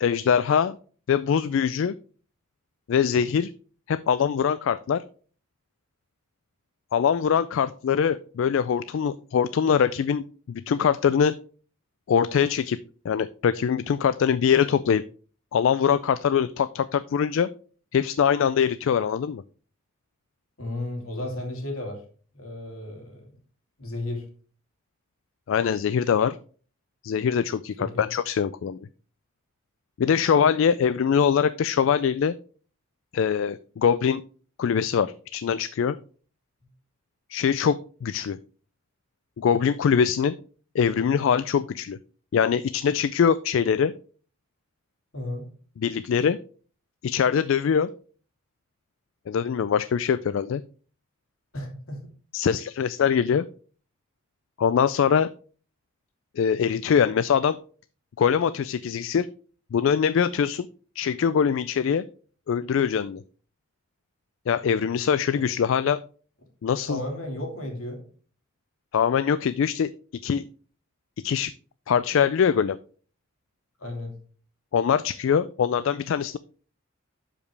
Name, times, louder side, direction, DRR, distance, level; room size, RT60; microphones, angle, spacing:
voice 1, 0.0-0.8 1.1-1.9 2.9-3.5 3.9-5.0 6.9-11.3 12.1-12.8 13.0-15.0 15.5-17.5 17.9-19.4 25.5-26.4 27.0-28.8 30.0-32.3 33.1-34.2 34.6-36.0 37.3-38.4 39.4-40.3 40.7-42.0 42.3-43.9 45.8-46.4 47.0-47.9 49.3-50.6 52.3-53.4 54.6-55.3 56.4-57.6 58.2-59.3 59.7-60.7 61.0-62.0 62.5-63.2 64.5-66.0 66.6-67.0 68.9-69.9 70.2-70.4 71.2-71.5 71.9-72.8 74.7-76.4, left 7 dB, 65° left, 14 dB, 0.3 m, -23 dB
voice 2, 20.6-22.0 22.3-23.3 23.8-24.3 27.8-28.1 45.1-45.5 51.5-52.1 66.8-68.0 73.8-74.2, left 1 dB, 80° left, 2 dB, 2.5 m, -34 dB
12.0 x 5.1 x 3.3 m, 0.41 s
head